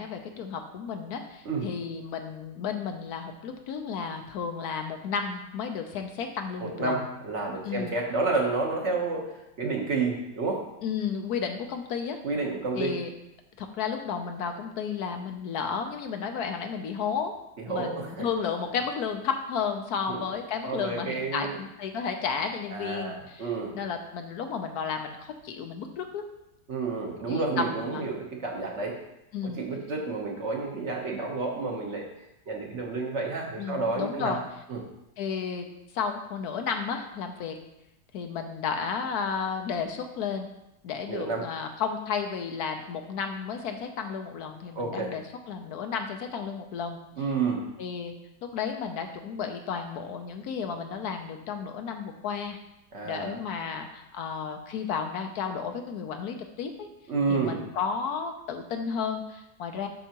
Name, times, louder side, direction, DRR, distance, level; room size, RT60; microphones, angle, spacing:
voice 1, 0.0-7.0 7.6-7.9 10.8-12.2 12.7-13.1 13.6-17.3 17.7-23.4 23.7-26.3 27.3-28.1 29.3-29.6 33.6-34.4 35.2-35.7 35.9-37.6 38.1-40.5 40.8-47.0 47.8-48.1 48.4-52.6 53.0-56.9 57.3-59.9, left 6 dB, 75° left, 5 dB, 1.2 m, -33 dB
voice 2, 6.6-10.6 12.2-12.9 17.7-18.3 20.1-20.2 20.6-21.6 22.7-23.7 26.7-29.0 29.4-32.1 32.5-34.4 34.7-34.8 41.1-41.5 44.7-45.2 47.2-47.7 52.9-53.4 57.1-57.6, right 3 dB, 50° right, 0 dB, 1.2 m, -30 dB
8.1 x 6.3 x 2.9 m, 0.87 s
omnidirectional pair, 1.7 m